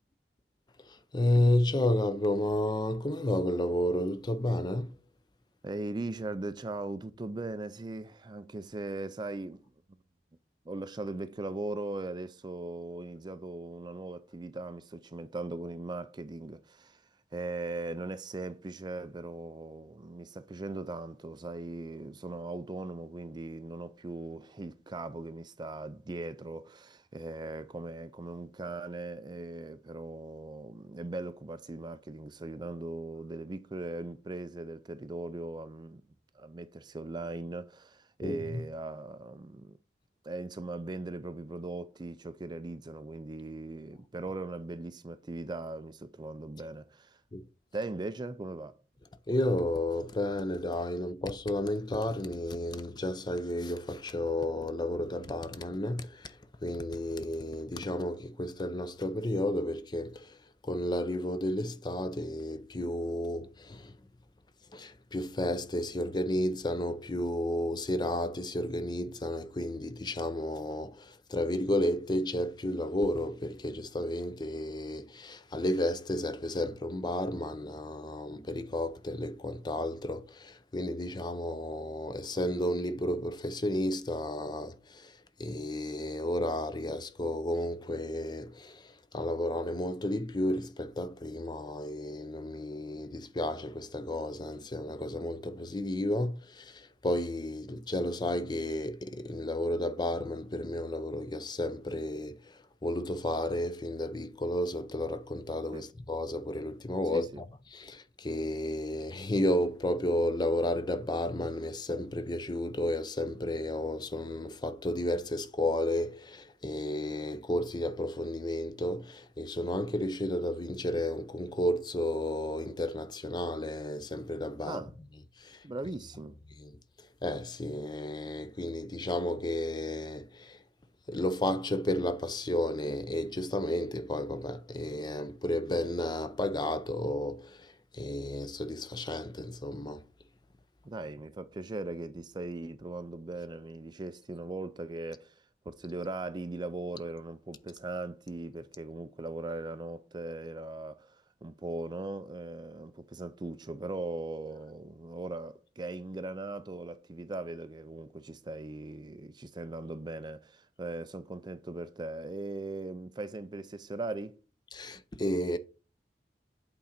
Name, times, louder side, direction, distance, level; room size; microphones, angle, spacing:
voice 1, 0.9-4.9 38.2-38.6 47.3-47.4 49.3-60.4 60.6-64.0 64.7-107.5 107.7-124.8 125.4-125.6 126.6-126.8 127.2-130.6 131.1-140.0 164.7-165.6, left 1 dB, 25° left, 0.5 m, -32 dB
voice 2, 5.6-9.6 10.7-17.0 17.3-36.0 36.3-39.8 40.2-47.2 47.7-48.8 105.7-105.9 107.1-107.4 124.6-124.9 125.6-126.4 140.8-145.3 145.7-164.4, right 2 dB, 25° right, 0.4 m, -39 dB
8.4 x 3.8 x 5.7 m
head